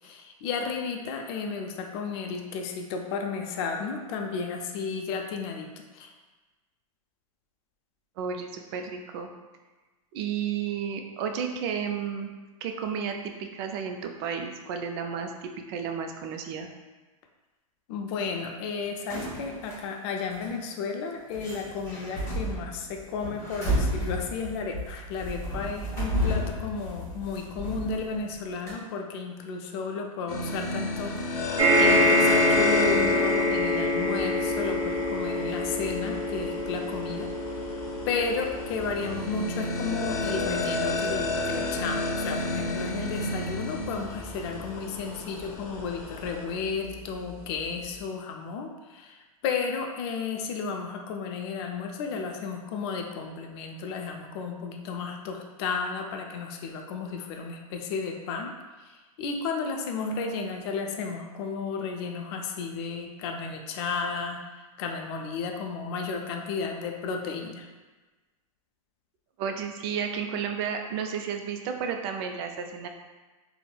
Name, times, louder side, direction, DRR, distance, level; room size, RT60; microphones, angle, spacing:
voice 1, 0.0-6.1 17.9-37.3 38.1-58.5 58.8-67.7, left 5 dB, 45° left, 3 dB, 0.4 m, -33 dB
voice 2, 8.2-9.3 10.1-12.3 12.6-16.7 69.4-72.9, right 7 dB, 45° right, 5 dB, 0.4 m, -32 dB
sound 1, 19.1-19.8 20.3-20.5 21.3-28.4 28.7-28.8, equal, 15° left, 1.1 m, -32 dB
sound 2, 30.3-46.4, left 2 dB, 90° left, 0.7 m, -32 dB
sound 3, 31.6-46.1 46.9-47.0 47.2-47.3, left 1 dB, 30° right, 1.1 m, -27 dB
3.6 x 2.0 x 2.3 m, 1.2 s
hypercardioid pair, 120°, 19 cm